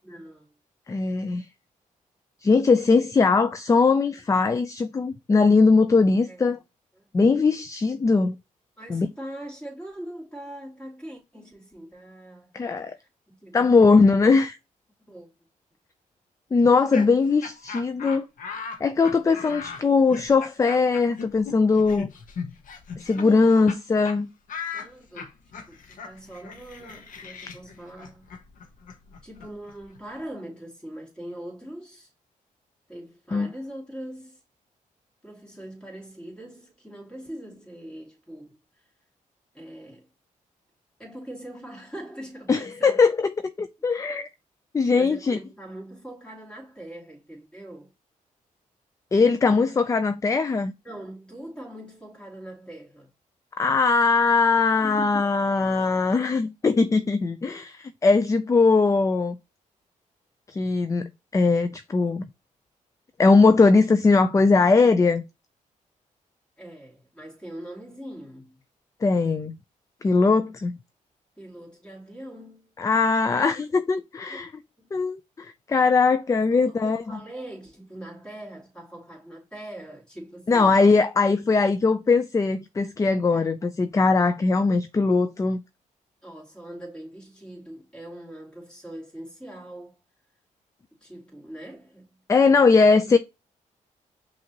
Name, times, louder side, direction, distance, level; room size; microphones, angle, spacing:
voice 1, 0.0-0.5 6.3-6.5 6.9-7.3 8.8-12.5 12.9-13.9 15.1-15.3 23.1-23.6 24.7-28.3 29.2-32.1 32.9-34.4 35.2-38.6 39.5-40.1 41.0-43.0 44.9-47.9 50.8-53.1 54.8-55.2 66.6-68.6 71.4-72.8 74.3-74.4 74.8-75.0 76.3-80.8 83.3-83.5 86.2-90.0 91.0-92.8, right 1 dB, 5° left, 2.3 m, -42 dB
voice 2, 0.9-1.5 2.4-6.6 7.1-8.4 8.9-9.1 12.5-13.0 13.5-14.6 16.5-18.3 18.8-22.1 23.0-24.3 33.3-33.5 42.5-43.3 43.6-44.3 44.7-45.4 49.1-50.7 53.6-59.4 60.5-62.3 63.2-65.2 69.0-69.5 70.0-70.7 72.8-74.5 74.9-77.0 80.5-85.6 92.3-93.2, left 4 dB, 25° left, 0.4 m, -20 dB
Laughter, 16.6-23.8 24.0-24.2 24.5-30.2, left 5 dB, 70° left, 0.9 m, -39 dB
5.8 x 2.7 x 2.8 m
cardioid pair, 85°, 14 cm